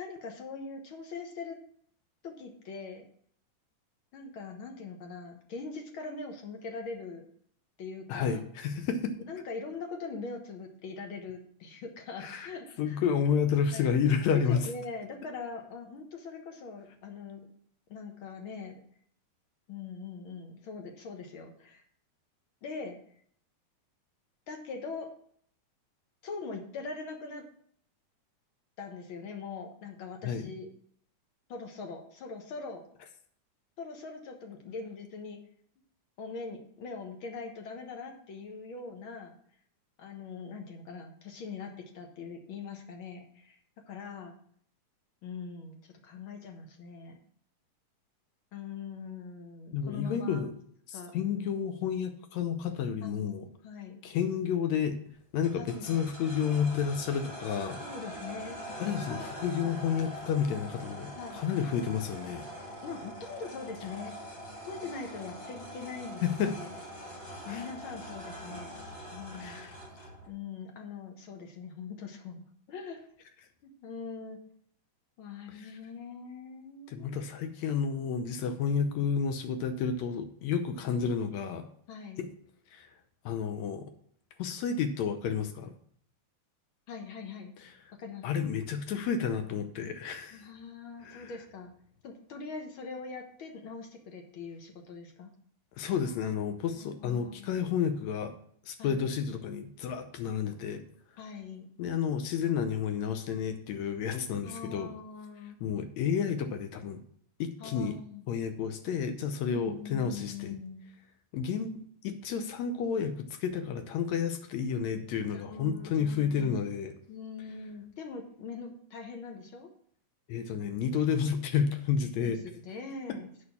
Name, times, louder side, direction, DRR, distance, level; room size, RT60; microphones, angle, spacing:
voice 1, 0.0-1.6 2.2-3.1 4.1-7.3 7.8-8.4 9.3-13.0 13.7-13.8 14.3-17.5 17.9-18.8 19.7-21.8 22.6-23.0 24.5-25.1 26.2-27.4 28.8-30.7 31.5-32.8 33.8-35.4 36.2-39.3 40.0-43.6 43.9-44.3 45.2-47.2 48.5-50.4 50.9-51.5 53.0-53.3 53.6-54.0 55.5-55.9 57.8-58.6 59.0-59.3 59.6-59.9 61.2-61.4 62.8-64.1 64.7-66.8 67.4-68.7 69.1-69.6 70.3-73.0 73.6-74.4 75.2-77.2 80.8-81.1 81.9-82.2 86.9-87.5 88.0-88.3 90.3-91.7 92.0-95.3 96.7-97.5 98.8-99.0 101.2-101.7 104.4-105.6 107.6-108.3 109.5-110.9 115.3-116.6 117.1-119.7 122.2-123.4, left 4 dB, 55° left, 4 dB, 1.5 m, -42 dB
voice 2, 8.1-9.2 12.2-12.5 12.8-14.6 30.2-30.5 49.7-50.6 50.9-53.5 54.0-55.0 55.3-57.8 58.8-62.5 66.2-66.5 67.5-67.6 69.4-69.7 75.5-75.7 76.9-81.7 82.2-82.3 82.7-82.9 83.3-83.8 84.4-85.7 88.2-90.4 91.0-91.3 95.8-98.4 98.7-100.8 101.8-104.9 105.6-107.0 107.4-108.0 108.3-110.6 111.3-116.9 120.3-122.4, left 7 dB, 75° left, 8 dB, 1.9 m, -31 dB
sound 1, 55.4-70.3, equal, 20° left, 2.1 m, -43 dB
8.4 x 5.0 x 7.0 m, 0.62 s
omnidirectional pair, 3.5 m